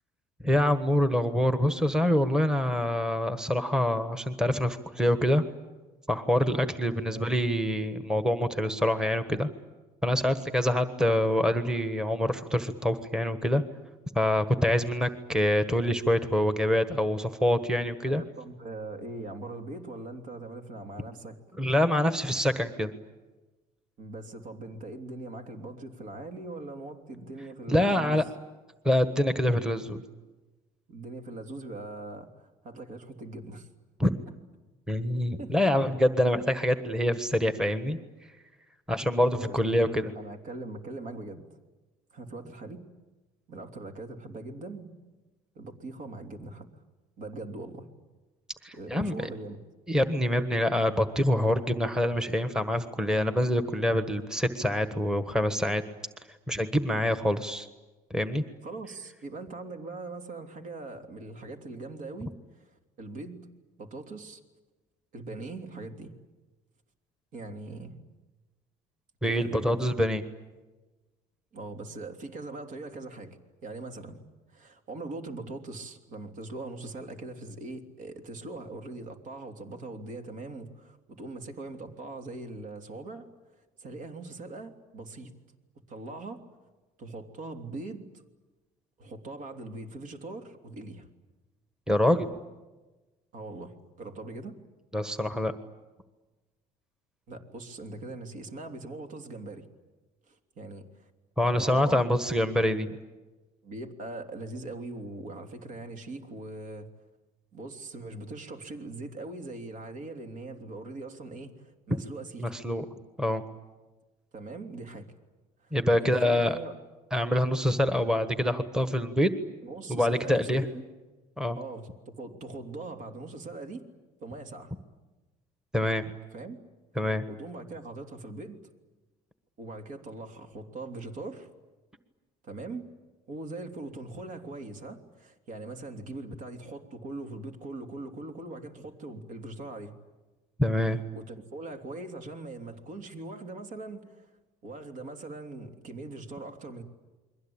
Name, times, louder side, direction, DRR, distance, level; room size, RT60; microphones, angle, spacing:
voice 1, 0.4-5.4 6.1-9.5 10.0-13.6 14.1-18.2 21.6-22.9 27.7-28.2 28.8-30.0 34.0-34.1 34.9-38.0 38.9-40.1 48.6-49.1 49.9-55.8 56.5-57.7 58.1-58.4 69.2-70.2 91.9-92.3 94.9-95.5 101.4-103.0 112.4-112.8 113.2-113.4 115.7-116.6 117.1-119.3 119.9-120.6 121.4-121.6 125.7-126.0 127.0-127.2 140.6-141.0, left 1 dB, 5° right, 9 dB, 1.4 m, -25 dB
voice 2, 7.0-7.4 18.1-21.4 24.0-28.3 30.9-33.7 34.0-34.1 35.4-35.7 39.3-41.4 42.1-42.8 43.5-44.9 45.5-46.7 47.2-47.9 48.7-49.6 58.6-63.4 63.8-64.4 65.1-66.1 67.3-68.0 69.2-69.8 71.5-83.3 83.8-85.3 85.9-86.4 87.0-88.2 89.0-91.1 93.3-94.5 97.3-99.7 100.3-101.1 101.4-102.0 103.6-106.9 107.5-112.6 114.3-115.1 115.6-116.7 117.8-118.1 119.6-120.9 121.5-123.8 124.2-124.7 126.3-126.6 127.2-128.6 129.6-131.5 132.4-132.9 133.3-139.9 141.1-144.3 144.6-146.8, right 2 dB, 60° right, 6 dB, 3.2 m, -41 dB
29.0 x 22.5 x 8.8 m, 1.2 s
cardioid pair, 125°, 15 cm